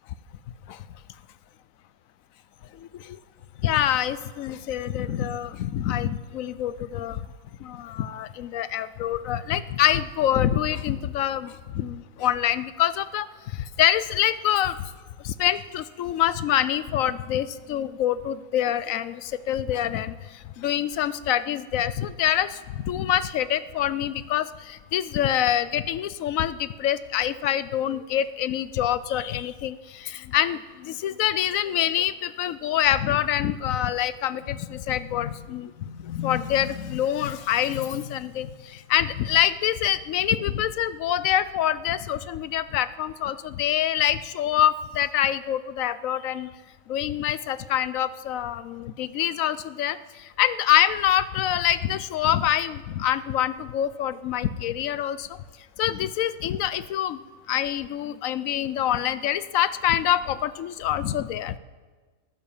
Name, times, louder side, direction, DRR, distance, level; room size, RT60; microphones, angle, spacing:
voice 1, 2.8-3.2 3.6-7.3 7.6-14.9 15.2-20.1 20.6-46.5 46.9-55.3 55.8-57.2 57.5-61.6, left 11 dB, 75° left, 16 dB, 1.0 m, -25 dB
19.5 x 9.9 x 7.2 m, 1.4 s
omnidirectional pair, 1.5 m